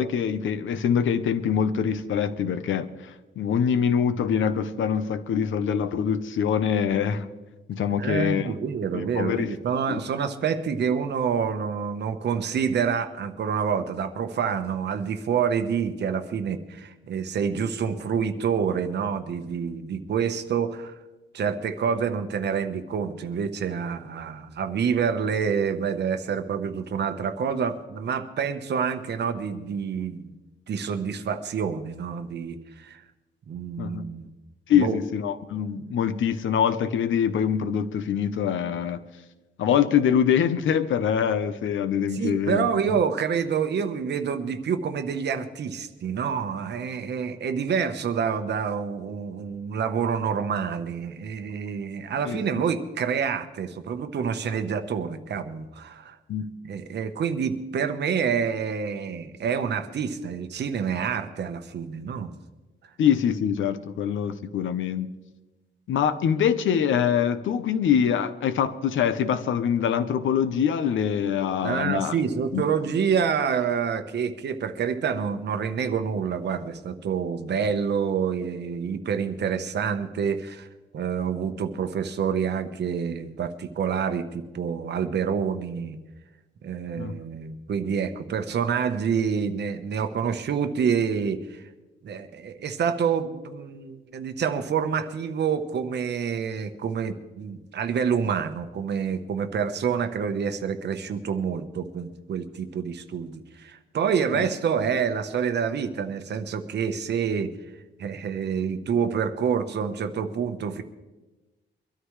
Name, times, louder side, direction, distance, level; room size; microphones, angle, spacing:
voice 1, 0.0-2.9 3.4-7.3 7.7-8.5 8.9-9.6 9.9-10.0 33.8-34.1 34.7-39.0 39.6-42.7 52.3-52.6 56.3-56.5 63.0-65.1 65.9-72.1 72.5-72.6 87.0-87.1 104.3-104.5, left 8 dB, 90° left, 0.9 m, -24 dB
voice 2, 7.9-21.0 21.3-30.3 30.7-33.0 33.5-34.3 34.7-35.0 42.1-56.2 56.7-62.3 71.6-80.7 80.9-86.0 86.6-91.7 92.0-107.5 108.0-110.8, right 7 dB, 60° right, 1.1 m, -27 dB
23.5 x 13.0 x 3.2 m
wide cardioid pair, 155°, 20 cm